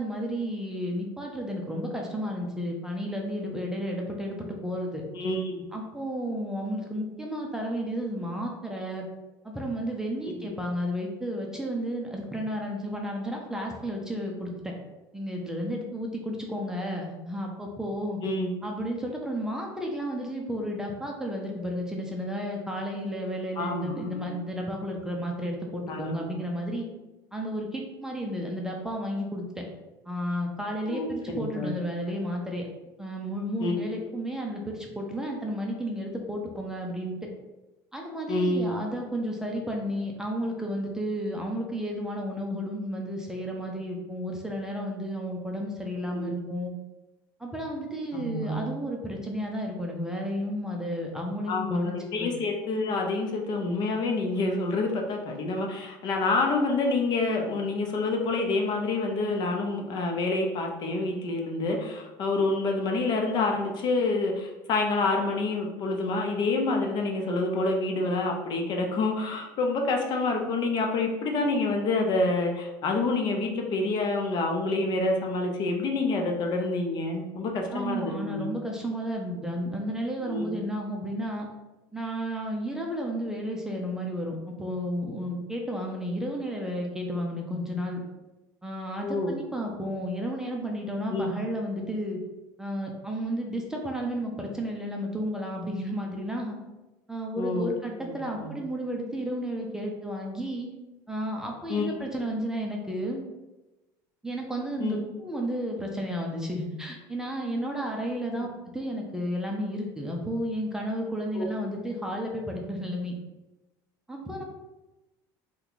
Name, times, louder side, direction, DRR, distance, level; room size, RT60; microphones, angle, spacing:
voice 1, 0.0-5.0 5.7-9.1 9.4-14.7 15.1-18.2 18.6-26.8 27.3-29.7 30.1-32.7 33.0-37.2 37.9-46.7 47.4-52.3 77.7-81.5 81.9-88.0 88.6-92.2 92.6-96.6 97.1-100.7 101.1-103.2 104.2-108.5 108.7-113.1 114.1-114.4, equal, 5° right, 0 dB, 0.5 m, -32 dB
voice 2, 5.1-5.7 10.3-10.5 18.2-18.5 23.6-24.3 25.9-26.3 30.9-31.1 31.3-31.7 33.6-33.9 38.3-38.8 46.1-46.4 48.2-48.7 51.5-78.5 80.2-80.6 89.0-89.4 91.1-91.4 97.4-97.7 98.0-98.5 101.7-102.0 104.8-105.0 108.4-108.5 111.3-111.5, left 3 dB, 50° left, 2 dB, 0.6 m, -28 dB
2.8 x 2.3 x 3.8 m, 1.1 s
supercardioid pair, 110°, 10 cm